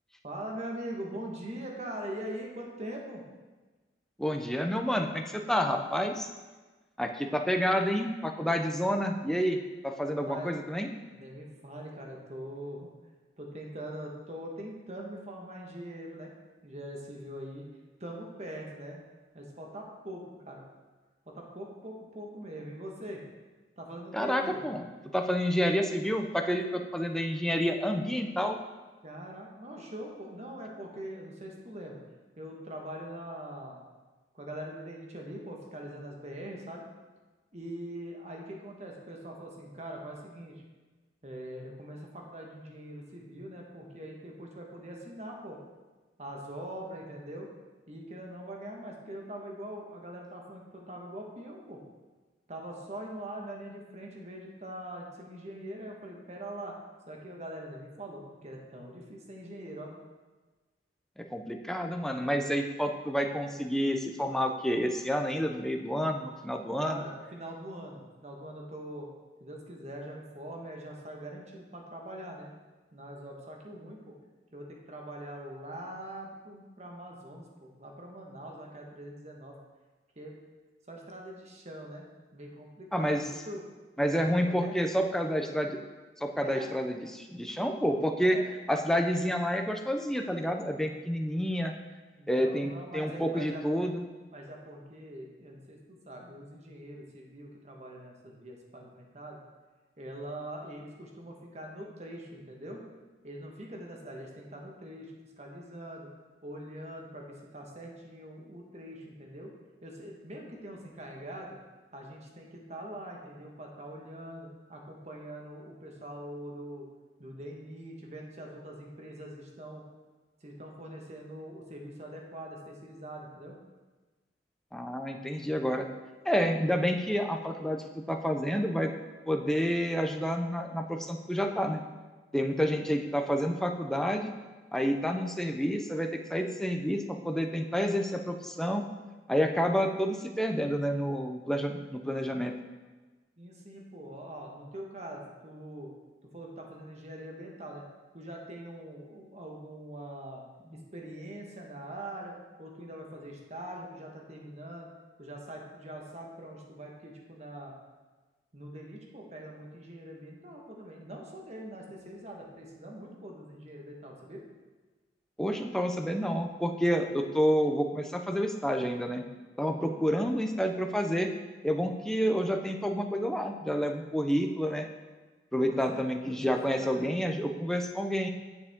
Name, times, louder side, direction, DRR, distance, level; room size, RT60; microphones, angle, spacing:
voice 1, 0.2-3.2 10.0-10.6 11.1-12.9 13.4-16.3 16.6-17.6 18.0-19.0 19.3-20.6 21.3-23.2 23.8-24.6 29.0-32.0 32.4-33.8 34.3-36.8 37.5-40.6 41.2-45.6 46.2-47.5 47.9-51.8 52.5-56.8 57.1-59.9 66.8-69.1 69.4-72.5 72.9-74.2 74.5-79.6 80.1-80.4 80.9-82.1 82.3-83.6 84.1-84.7 86.4-86.7 88.2-88.4 92.1-93.8 94.3-99.4 100.0-102.9 103.2-105.1 105.4-106.1 106.4-109.5 109.8-111.6 111.9-116.9 117.2-119.8 120.4-123.6 132.6-132.9 143.4-145.9 146.3-147.8 148.1-150.4 150.7-154.9 155.2-157.7 158.5-164.5 169.6-170.0 175.6-177.0, right 1 dB, 40° right, 0 dB, 1.3 m, -43 dB
voice 2, 4.2-6.3 7.0-10.9 24.1-24.9 25.1-28.6 61.2-67.0 82.9-83.2 84.0-85.8 86.2-88.4 88.7-91.7 92.3-94.0 124.7-125.9 126.2-127.8 128.1-128.9 129.3-131.8 132.3-134.3 134.7-138.9 139.3-142.5 165.4-169.2 169.6-171.3 171.6-174.9 175.5-178.3, equal, 5° left, 4 dB, 0.5 m, -29 dB
9.4 x 7.1 x 3.6 m, 1.2 s
head